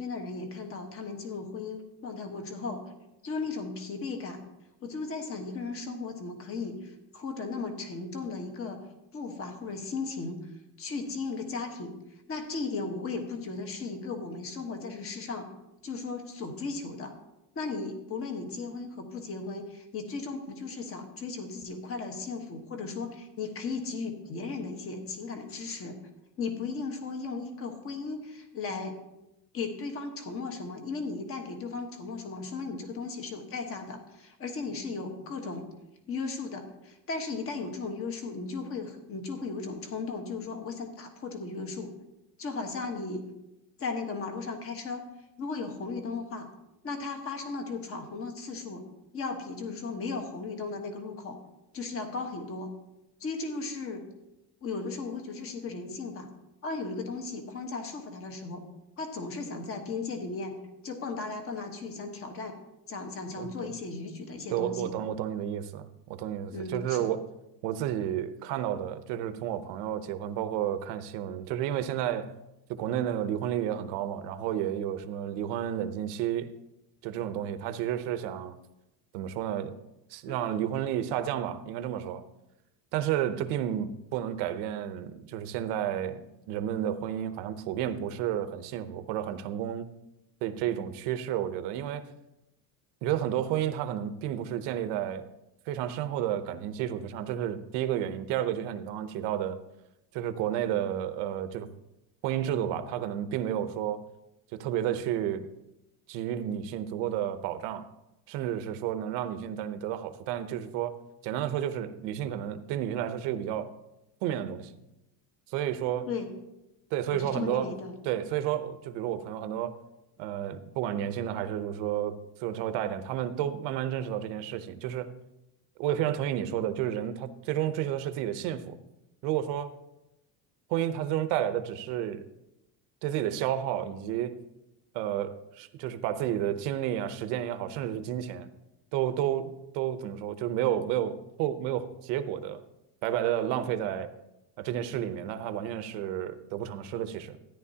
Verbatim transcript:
边的人也看到他们进入婚姻状态过之后，就是那种疲惫感。我就在想，一个人生活怎么可以拖着那么沉重的一个步伐或者心情去经营一个家庭？那这一点我也不觉得是一个我们生活在这世上就是说所追求的。那你不论你结婚和不结婚，你最终不就是想追求自己快乐幸福，或者说你可以给予别人的一些情感的支持？你不一定说用一个婚姻来给对方承诺什么，因为你一旦给对方承诺什么，说明你这个东西是有代价的，而且你是有各种约束的。但是一旦有这种约束，你就会你就会有一种冲动，就是说我想打破这个约束。就好像你在那个马路上开车，如果有红绿灯的话，那它发生的就是闯红的次数要比就是说没有红绿灯的那个路口就是要高很多。所以这就是我有的时候我会觉得这是一个人性吧。当有一个东西框架束缚他的时候，他总是想在边界里面就蹦跶来蹦跶去，想挑战，想想想做一些逾矩的一些东西。我我懂我懂你的意思，我懂你的意思，嗯、就是我我自己看到的，就是从我朋友结婚，包括看新闻，就是因为现在就国内那个离婚率也很高嘛，然后也有什么离婚冷静期。就这种东西，他其实是想怎么说呢？让离婚率下降吧，应该这么说。但是这并不能改变，就是现在人们的婚姻好像普遍不是很幸福或者很成功的这种趋势。我觉得，因为我觉得很多婚姻它可能并不是建立在非常深厚的感情基础之上，这是第一个原因。第二个，就像你刚刚提到的，就是国内的呃，就是婚姻制度吧，它可能并没有说就特别的去给予女性足够的保障，甚至是说能让女性在里面得到好处，但就是说简单的说，就是女性可能对女性来说是一个比较负面的东西，所以说对对，所以说很多对，所以说就比如我朋友很多呃，不管年轻的还是就是说岁数稍微大一点，他们都慢慢认识到这件事情。就是我也非常同意你说的，就是人他最终追求的是自己的幸福。如果说婚姻它最终带来的只是对自己的消耗以及呃，就是把自己的精力啊、时间也好，甚至是金钱，都都都怎么说，就是没有没有后没有结果的，白白的浪费在啊这件事里面，那他完全是得不偿失的。其实。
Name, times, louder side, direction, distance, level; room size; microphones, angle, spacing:
voice 1, 0.0-2.8 3.2-4.4 4.8-8.9 9.1-10.5 10.8-11.9 12.3-15.5 15.8-17.1 17.5-26.0 26.4-28.9 29.5-35.7 36.1-41.9 42.4-43.2 43.8-45.0 45.4-46.5 46.8-48.8 49.1-51.4 51.7-52.7 53.2-54.1 54.6-56.3 56.6-58.6 59.0-60.6 60.8-62.6 62.9-65.0 66.5-67.1 80.3-80.5 116.1-116.3 117.1-117.9, left 4 dB, 35° left, 1.3 m, -36 dB
voice 2, 63.4-63.7 64.5-67.2 67.6-72.3 72.7-76.5 77.0-78.6 79.1-79.8 80.1-82.2 82.9-89.9 90.4-92.1 93.0-95.3 95.7-99.6 100.1-101.7 102.2-104.0 104.5-105.5 106.1-107.9 108.3-113.8 114.2-114.8 115.5-116.1 116.9-117.8 118.0-119.8 120.2-125.1 125.8-128.8 129.2-129.7 130.7-132.2 133.0-134.4 134.9-138.5 138.9-142.6 143.0-144.1 144.6-147.4, right 11 dB, 90° right, 0.9 m, -31 dB
13.5 x 10.5 x 2.8 m
cardioid pair, 160°, 41 cm